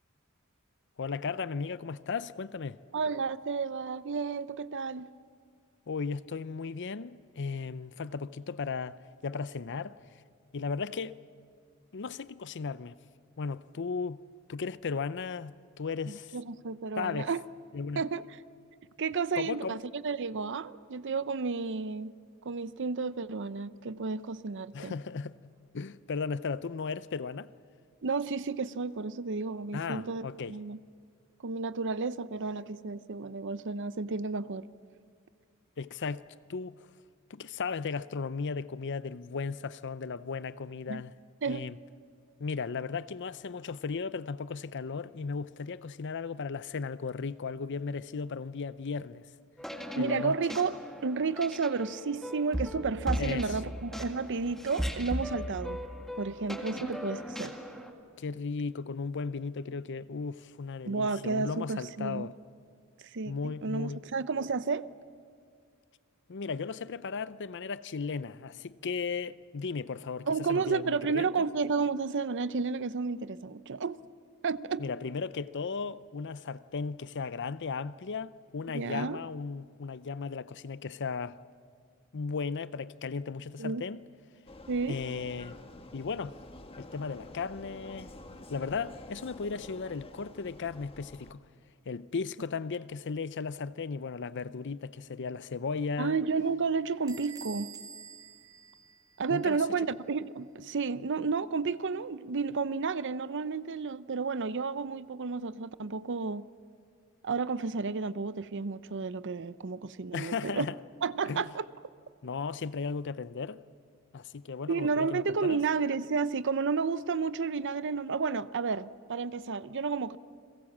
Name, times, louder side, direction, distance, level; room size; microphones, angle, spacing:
voice 1, 1.0-2.8 5.9-10.0 10.5-11.2 11.9-13.0 13.4-14.2 14.5-16.4 17.0-17.3 17.7-18.0 19.4-19.8 24.7-25.4 25.7-27.5 29.7-30.6 35.8-36.2 36.5-36.9 37.3-41.1 41.5-41.8 42.4-49.2 50.0-50.3 53.2-53.5 58.2-62.3 63.3-64.0 66.3-71.3 74.8-81.4 82.1-84.1 84.9-85.6 85.9-86.3 86.8-88.1 88.5-91.4 91.9-96.2 99.3-99.6 110.1-110.8 111.3-111.5 112.2-113.6 114.1-115.6, left 5 dB, 55° left, 0.6 m, -36 dB
voice 2, 2.9-5.1 16.1-17.4 18.0-18.3 19.0-22.1 22.4-25.0 28.0-30.8 31.4-34.7 40.9-41.0 41.4-41.7 50.0-55.8 56.2-57.6 60.9-62.3 63.0-64.9 70.3-74.0 74.4-74.9 78.7-79.2 83.6-83.8 84.7-85.0 96.0-97.7 99.2-106.5 107.2-110.7 111.0-111.6 114.7-120.2, right 4 dB, 55° right, 0.7 m, -32 dB
sound 1, 49.6-57.9, equal, ahead, 1.9 m, -37 dB
Vehicle, 84.5-91.3, left 1 dB, 25° left, 1.4 m, -49 dB
Bell / Door, 97.1-99.6, right 7 dB, 15° right, 0.8 m, -48 dB
30.0 x 22.5 x 7.3 m
head